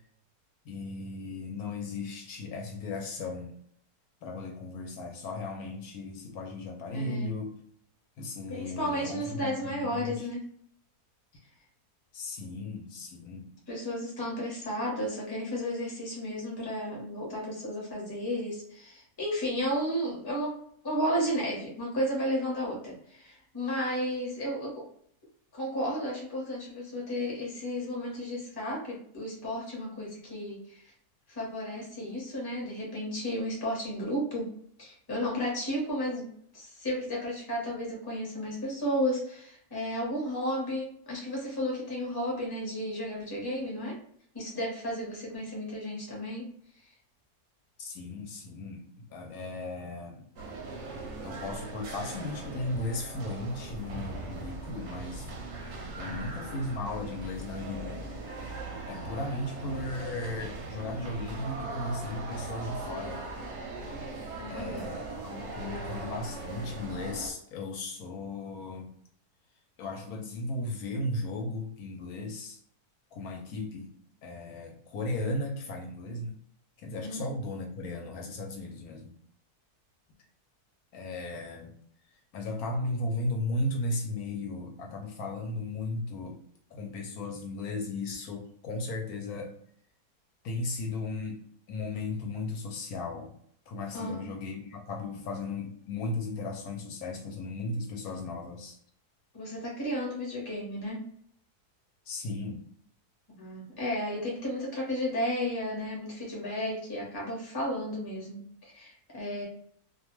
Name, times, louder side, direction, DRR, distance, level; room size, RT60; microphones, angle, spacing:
voice 1, 0.6-3.5 4.2-7.5 8.2-10.3 12.1-13.5 47.8-50.3 51.2-55.3 55.9-58.0 58.8-63.3 63.9-64.0 64.5-68.9 69.8-72.6 73.1-73.9 74.2-76.3 76.8-79.2 80.9-81.7 82.3-86.4 86.7-89.5 90.4-91.4 91.7-93.3 93.7-98.8 102.1-102.7, left 2 dB, 75° left, 1 dB, 1.0 m, -36 dB
voice 2, 6.9-7.3 8.5-10.4 13.7-20.6 20.8-24.8 25.5-30.9 31.3-34.5 34.8-44.0 44.3-46.4 64.4-64.9 77.0-77.2 93.9-94.2 99.3-101.0 103.3-109.4, equal, 20° left, -3 dB, 0.7 m, -33 dB
sound 1, 50.4-67.3, right 2 dB, 60° right, 0.8 m, -40 dB
2.5 x 2.2 x 3.0 m, 0.66 s
omnidirectional pair, 1.6 m